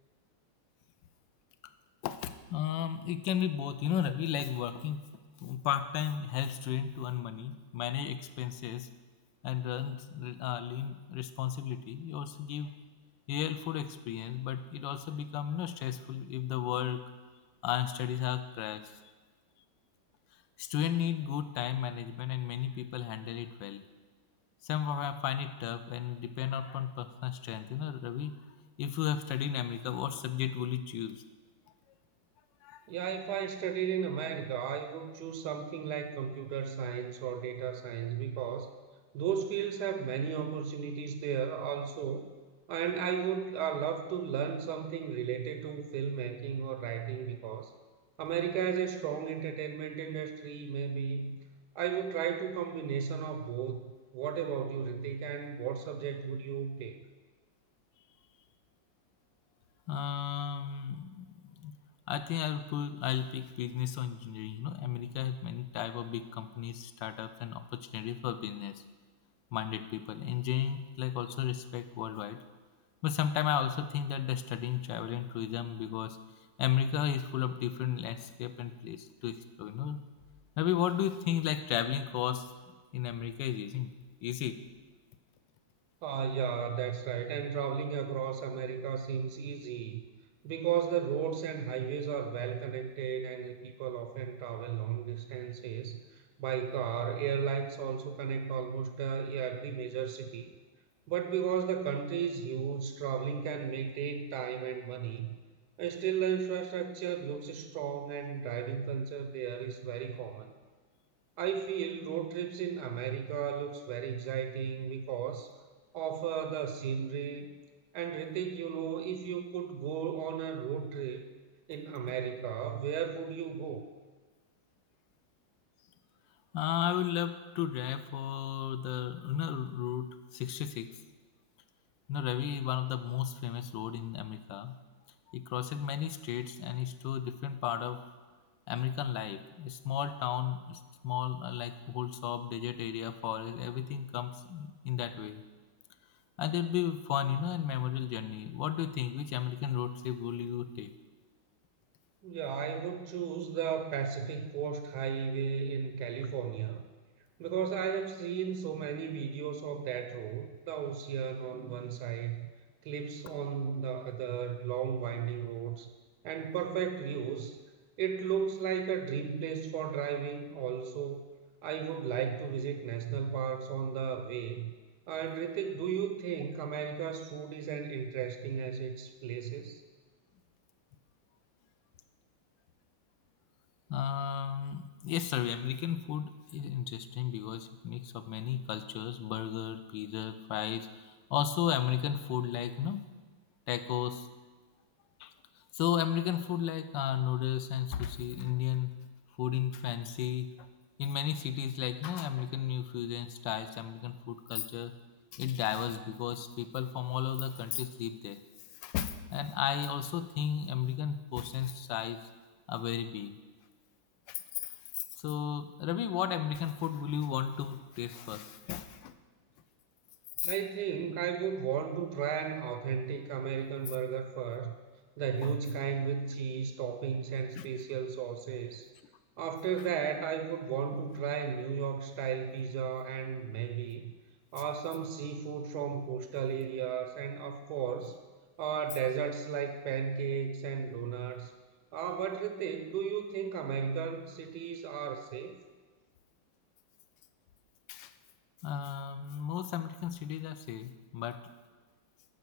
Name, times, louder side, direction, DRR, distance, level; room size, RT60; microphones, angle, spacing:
voice 1, 2.0-5.0 5.4-8.9 9.4-12.7 13.3-17.0 17.6-18.9 20.6-23.8 24.6-28.4 28.8-31.2 32.6-32.8 59.9-61.8 62.1-68.8 69.5-72.4 73.0-76.2 76.6-80.0 80.6-82.5 82.9-83.9 84.2-84.6 126.5-130.9 132.1-134.8 135.3-138.0 138.7-145.4 146.4-150.9 183.9-193.0 193.7-194.3 195.2-195.3 195.7-198.9 199.4-200.7 201.0-204.9 205.3-208.4 208.8-212.2 212.7-213.4 214.3-219.1 220.4-220.5 225.4-225.5 227.6-227.7 247.9-248.1 248.6-251.4, left 10 dB, 75° left, 11 dB, 1.1 m, -34 dB
voice 2, 32.9-38.7 39.1-42.3 42.7-47.7 48.2-51.4 51.8-53.9 54.1-57.0 86.0-90.0 90.4-96.0 96.4-100.5 101.1-105.3 105.8-110.5 111.4-115.5 115.9-117.5 117.9-121.2 121.7-123.8 152.2-156.8 157.4-162.5 162.8-165.9 166.2-167.6 168.0-171.2 171.6-174.7 175.1-179.8 220.4-224.7 225.2-228.9 229.4-234.1 234.5-238.2 238.6-241.5 241.9-245.6, right 8 dB, 75° right, 8 dB, 1.0 m, -34 dB
9.3 x 6.5 x 4.6 m, 1.3 s
omnidirectional pair, 2.2 m